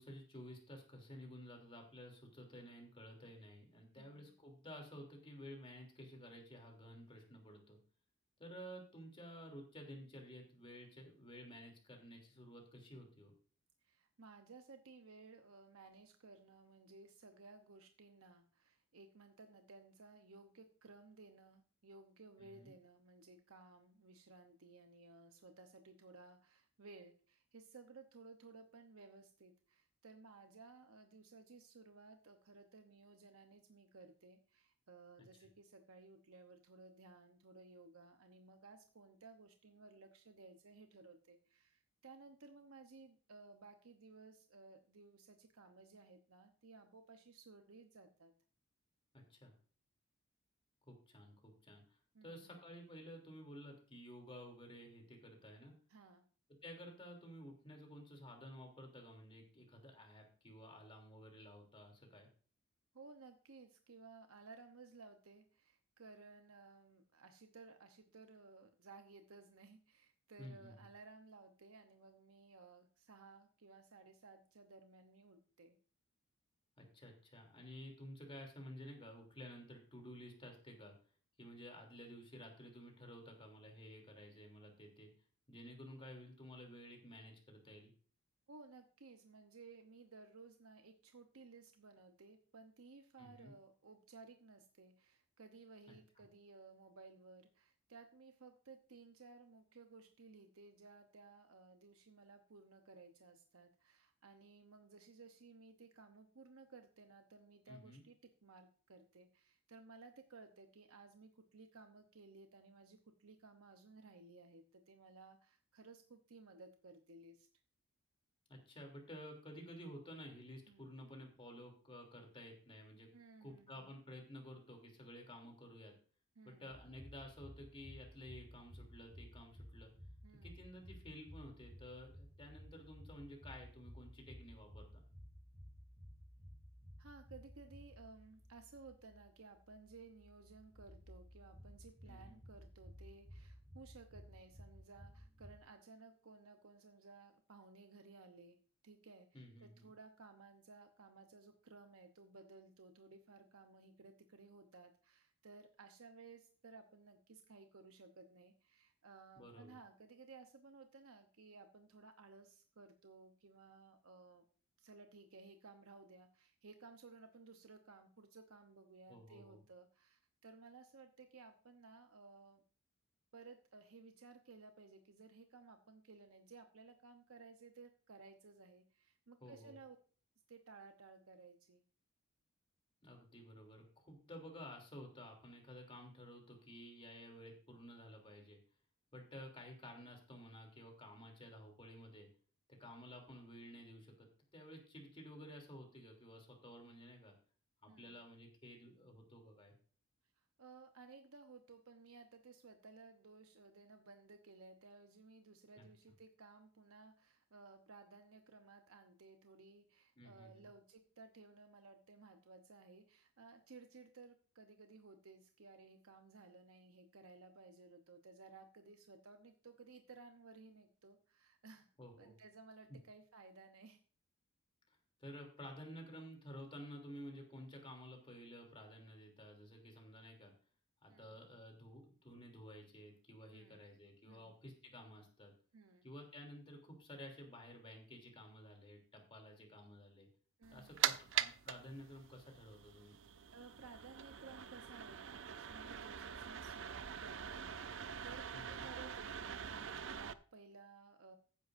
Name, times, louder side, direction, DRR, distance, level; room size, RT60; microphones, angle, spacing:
voice 1, 0.0-7.8 8.4-13.3 22.4-22.7 49.1-49.5 50.9-55.7 56.6-62.3 70.4-70.9 76.8-80.9 81.4-85.1 85.5-87.9 93.2-93.5 95.9-96.0 107.7-108.0 118.5-123.1 123.4-125.9 126.4-129.9 130.4-135.0 142.1-142.4 149.3-149.9 159.4-159.8 169.1-169.6 179.4-179.8 183.0-188.6 189.1-192.3 192.7-197.3 197.8-199.7 205.8-205.9 210.2-210.7 222.0-222.4 222.9-223.0 224.9-230.5 231.0-235.5 236.0-240.3 240.7-243.1 248.5-248.9, equal, 25° left, 2 dB, 3.1 m, -53 dB
voice 2, 4.0-4.3 13.8-48.3 52.1-52.5 55.9-56.2 62.9-75.8 88.5-117.5 120.7-120.9 123.1-123.9 126.4-126.7 130.2-130.6 137.0-148.6 148.8-164.4 164.8-172.6 173.3-180.0 180.5-181.8 197.9-198.2 200.6-221.9 222.2-224.0 231.1-231.4 233.5-233.8 234.3-234.5 235.7-236.1 240.6-241.3 243.5-251.4, right 4 dB, 85° right, 6 dB, 0.9 m, -58 dB
sound 1, 126.7-145.6, equal, 20° right, 2.8 m, -57 dB
sound 2, 240.6-250.3, right 9 dB, 60° right, 0.6 m, -43 dB
14.5 x 10.0 x 2.6 m, 0.41 s
head